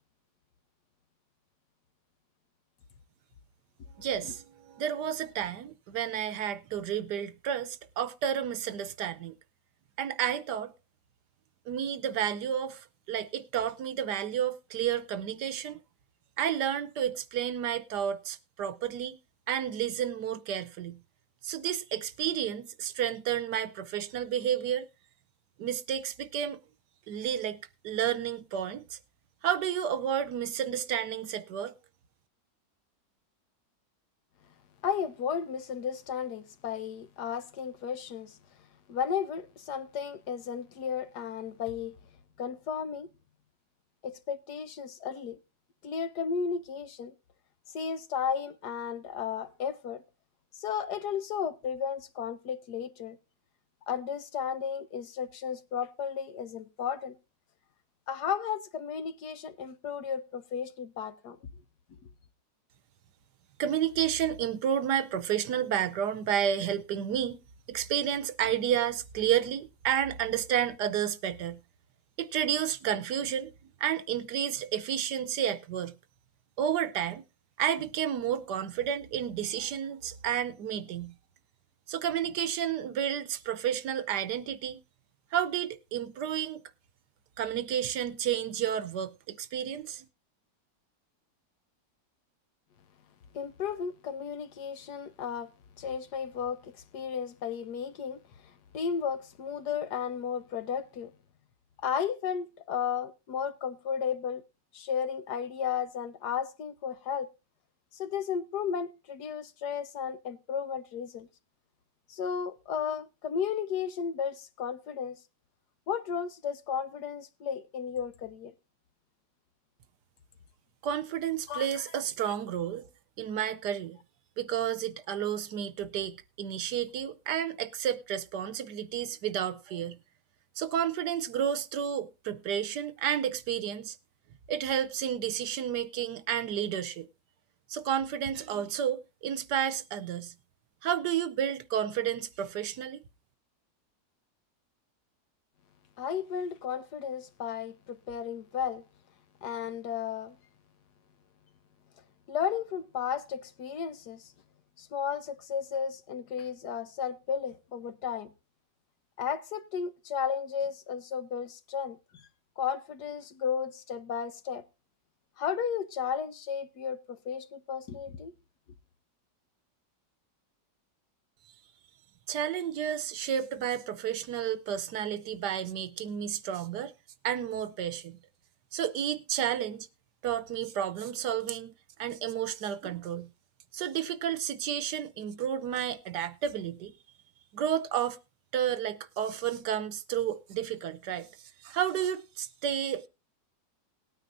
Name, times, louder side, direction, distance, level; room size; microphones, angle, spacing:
voice 1, 4.0-9.4 10.0-10.7 11.7-15.8 16.4-19.2 19.5-21.0 21.4-24.9 25.6-26.6 27.1-27.6 27.8-29.0 29.4-31.7 63.6-67.4 67.7-71.6 72.2-73.5 73.8-75.9 76.6-77.2 77.6-81.1 81.9-84.8 85.3-86.6 87.4-90.0 120.8-122.8 123.2-124.0 124.4-130.0 130.6-134.0 134.5-137.1 137.7-140.3 140.8-143.0 172.3-176.9 177.2-178.2 178.7-179.9 180.2-181.7 182.0-183.3 183.7-186.9 187.5-188.2 188.5-191.3 191.6-193.1, right 9 dB, 70° right, 1.3 m, -31 dB
voice 2, 34.8-38.4 38.9-42.0 42.4-43.1 44.0-45.4 45.8-47.1 47.7-50.0 50.5-53.2 53.9-57.2 58.1-61.4 93.3-95.5 95.8-98.2 98.7-101.1 101.8-104.4 104.7-107.3 107.9-111.3 112.1-115.2 115.9-118.5 121.5-121.8 146.0-148.8 149.4-150.4 152.3-154.3 154.8-158.3 159.2-162.2 162.6-164.6 165.4-168.3, left 7 dB, 65° left, 1.5 m, -34 dB
19.0 x 9.4 x 2.6 m
omnidirectional pair, 1.9 m